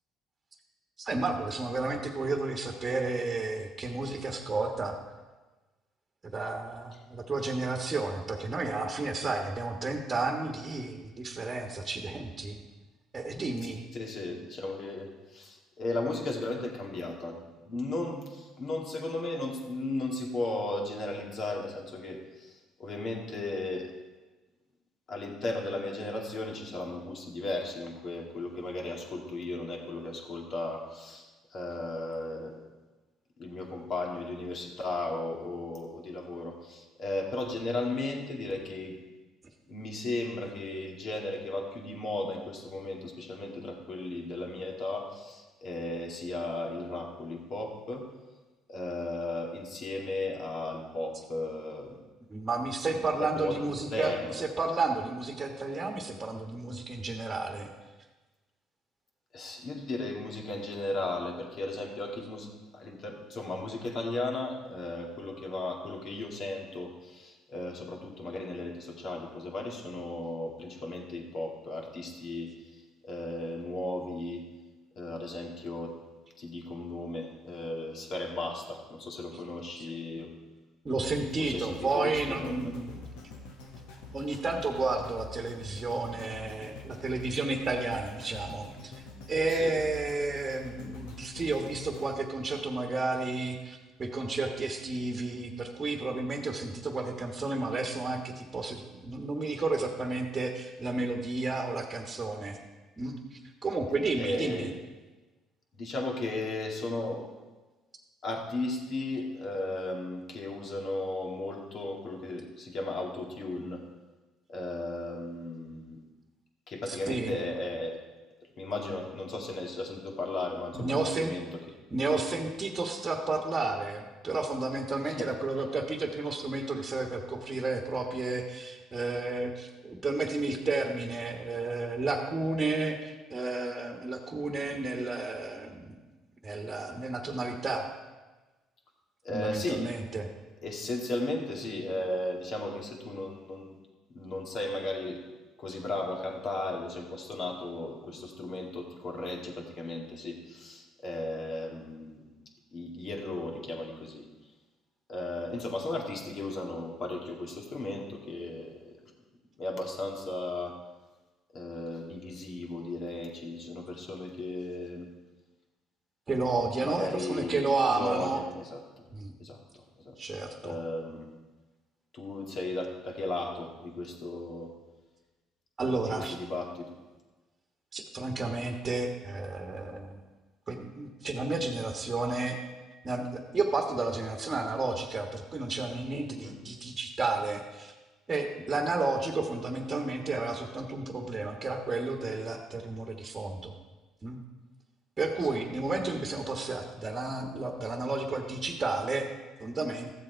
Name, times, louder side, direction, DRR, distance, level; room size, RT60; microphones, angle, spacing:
voice 1, 1.0-4.9 6.3-12.6 13.1-13.8 52.3-57.7 79.8-79.9 80.8-83.3 84.1-88.9 89.3-102.6 103.0-104.6 116.9-117.3 120.7-121.3 121.9-136.0 136.4-137.8 139.3-140.3 166.3-168.4 169.1-169.3 170.2-170.7 175.8-176.4 177.9-180.2 180.7-182.6 183.0-187.9 188.3-193.7 194.2-194.4 195.2-199.3 199.6-200.1, right 3 dB, 30° right, 2 dB, 1.3 m, -32 dB
voice 2, 13.9-23.9 25.1-32.6 33.4-39.0 39.7-48.1 48.7-52.0 53.2-54.4 59.3-74.4 75.0-75.9 76.4-80.3 81.4-82.7 89.5-89.7 104.2-104.8 105.8-107.3 108.2-113.8 114.5-116.0 116.7-118.0 118.6-121.6 125.0-125.3 139.2-139.9 140.6-143.8 144.1-145.2 145.6-152.3 152.7-154.3 155.1-158.9 159.6-160.8 161.5-165.1 166.8-169.1 169.4-171.3 172.1-174.7 176.0-176.9 186.3-186.6 195.5-195.6, left 2 dB, 55° left, 1 dB, 2.2 m, -36 dB
sound 1, 81.0-93.2 93.7-93.8, left 3 dB, 90° left, 1.4 m, -46 dB
13.5 x 7.7 x 4.5 m, 1.2 s
supercardioid pair, 80°, 0 cm